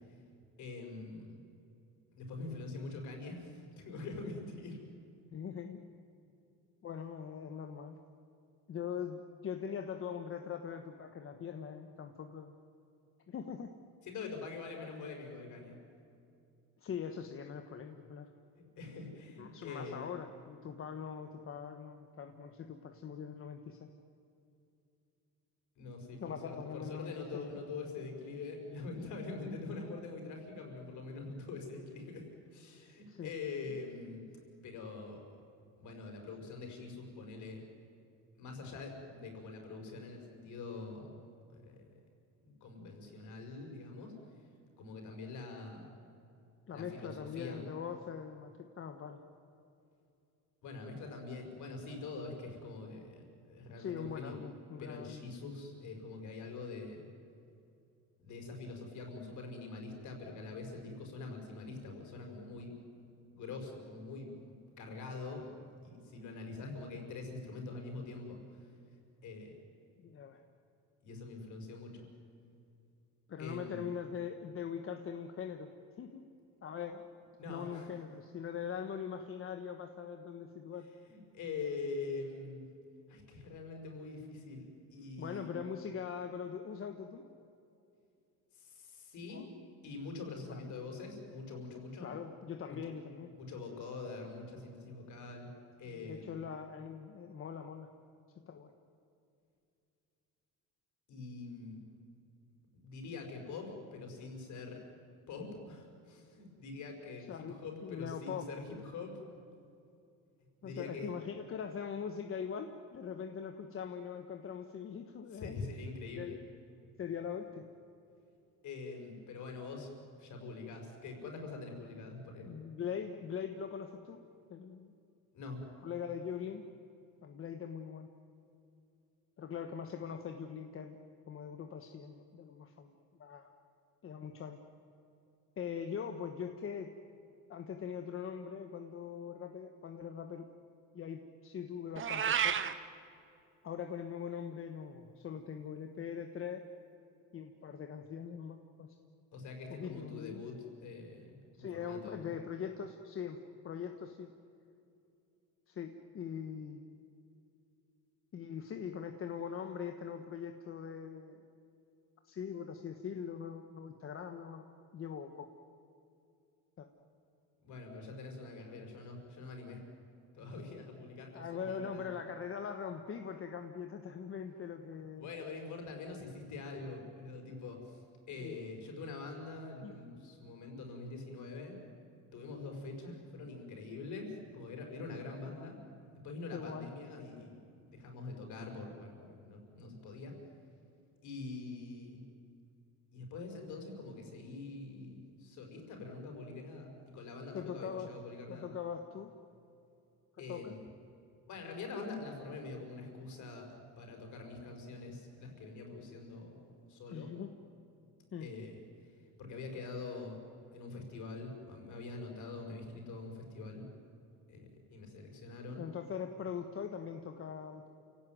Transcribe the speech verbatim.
Em, después me influenció mucho Kanye, tengo que admitir. Bueno, es normal. Yo, yo tenía tatuado un retrato de Tupac en la pierna, ¿eh? Tampoco. Siento que Tupac igual es menos polémico que Kanye. Sí, eso sí, es menos polémico, claro. Más, más Eh, ahora. Tupac no, Tupac no, claro, bueno, sí, Tupac se murió en el noventa y seis. no, sí, Lo por suerte, mataron en por el suerte no, tuvo, noventa y seis. no tuvo ese declive. Lamentablemente tuvo una muerte muy trágica, pero por lo menos no tuvo ese declive. Sí. Eh, pero, bueno, la producción de Jesus, ponele, más allá de como la producción en el sentido eh, convencional, digamos, como que también la, La la mezcla también de filosofía. voces. Ah, vale. Bueno, la mezcla también. Bueno, sí, todo, es que es como que es Sí, realmente un un buen genio. álbum, un Pero gran en álbum. Jesus es como que hay algo de, de esa filosofía como súper minimalista, pero que a la vez el disco suena maximalista, porque suena como muy grosso, como muy cargado. Y si lo analizás, como que hay tres instrumentos al mismo tiempo. Eh, Ya ves. y eso me influenció mucho. Pero no me Eh, terminas de, de ubicarte en un género. A ver, no en un no. género, sino de darme un imaginario para saber dónde situarte. Eh, es que es realmente muy difícil. Bueno, pero es Y música con auto... ¿Usa autotune? sí, y mucho procesamiento de voces, mucho, mucho, mucho. Claro, yo también, yo Mucho, también. mucho vocoder, mucha síntesis vocal. De hecho, Eh, la, en- en- mola, mola. Eso está bueno. y diría que pop, pero sin ser pop. Diría O que sea, hip hop, pero sin ser neopop. hip hop. O Diría sea, imagino que ahora que hacemos música igual, de repente nos escuchamos y nos encontramos similitudes se- ahí. sería increíble. Sería sería la hostia. Eh, pero bueno, vos ya publicás. ¿Qué- ¿Cuántas cosas tenés publicadas por él? Blade, Blade lo conoces tú, el No. colega de Jurlin. Bueno, Blade es muy bueno. Pero claro, el que más se conoce es Jurlin, que es como de Europa, sí, es de los más famosos. más- Lleva muchos años. Eh, yo, pues yo es que antes tenía otro nombre cuando, rape, cuando era rapero y ahí sí tuve bastante foco. Ahora con el nuevo nombre no, solo tengo el E P de tres y un par de canciones más, pues O sea que este es como poquito. tu debut eh, en Sí, es un, de formato. proyectos, sí, en proyectos sí, sí. Y, y sí, y con este nuevo nombre y este nuevo proyecto de, así, por así decirlo, nuevo, nuevo Instagram, nuevo- llevo poco. Claro. Bueno, pero ya tenés una carrera. Yo no, yo no me animé todavía a publicar Ah, bueno, canciones ni no, pero la nada. carrera la rompí porque cambié totalmente lo que... Bueno, pero no importa, al menos hiciste algo, boludo, tipo, eh, yo tuve una banda en su momento en dos mil diecinueve, tuvimos dos fechas que fueron increíbles, como era, era una gran banda, después vino Qué la guay. pandemia y dejamos de tocar por, bueno, no, no se podía, y, y después de ese entonces como que seguí solista, pero nunca publiqué nada, y con la banda ¿Qué tampoco habíamos llegado a tocabas, publicar qué nada. tocabas tú? ¿Qué tocas? Eh, bueno, en realidad la banda la formé medio como una excusa para tocar mis canciones, las que venía produciendo solo, Mm, eh, porque había quedado en un festival, me había anotado, me había inscrito a un festival eh, y me Pero seleccionaron. entonces eres productor y también tocas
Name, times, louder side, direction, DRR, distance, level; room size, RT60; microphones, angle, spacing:
voice 1, 0.6-1.4 2.1-4.8 14.0-15.8 18.8-20.1 25.8-34.2 34.6-35.4 35.8-37.7 38.4-41.2 41.5-41.9 42.4-44.1 44.8-46.0 46.7-47.6 50.6-54.4 54.8-57.1 58.2-62.7 63.3-65.5 65.8-68.7 69.2-69.5 71.0-72.1 73.4-73.8 77.4-77.9 81.1-82.6 83.1-85.5 88.5-89.5 89.8-92.1 92.7-92.8 93.4-95.5 95.8-96.4 101.1-101.8 102.8-104.9 105.3-109.2 110.6-111.1 115.3-116.4 118.6-119.9 120.2-122.5 125.3-125.7 149.3-152.3 167.6-169.8 170.3-172.1 175.2-181.8 182.3-185.8 186.1-187.6 187.8-190.3 191.2-192.2 193.1-198.7 200.4-200.8 201.5-207.3 208.4-208.8 209.4-210.4 210.7-213.9 214.5-215.8, left 3 dB, 60° left, 3 dB, 6.1 m, -44 dB
voice 2, 5.3-5.8 6.8-8.0 8.7-12.5 13.3-13.7 16.8-18.3 19.4-23.9 26.2-27.4 33.1-33.3 46.7-49.2 53.8-55.2 70.0-70.4 73.3-75.7 76.0-76.3 76.6-77.0 77.5-80.9 85.2-87.3 89.3-89.5 90.5-90.7 92.0-93.3 95.9-97.9 98.5-98.7 107.3-108.8 110.6-115.6 116.1-116.4 117.0-117.7 122.4-124.2 124.5-124.9 125.8-126.7 127.2-128.1 129.4-131.0 131.3-133.5 134.0-134.6 135.6-136.9 137.5-140.5 140.9-142.6 143.6-146.6 147.3-148.9 149.7-150.4 151.5-153.4 153.6-154.3 155.7-156.8 158.3-161.4 162.2-164.6 164.9-165.5 166.8-166.9 171.3-175.3 178.4-178.5 179.8-180.0 185.5-185.7 186.5-186.9 197.5-198.1 198.5-199.3 200.5-200.8 207.1-207.5 208.3-208.5 215.8-217.9, left 7 dB, 40° left, 5 dB, 1.4 m, -42 dB
Meow, 142.0-142.7, right 8 dB, 35° right, 1.2 m, -31 dB
29.5 x 17.5 x 9.4 m, 2.6 s
cardioid pair, 160°, 34 cm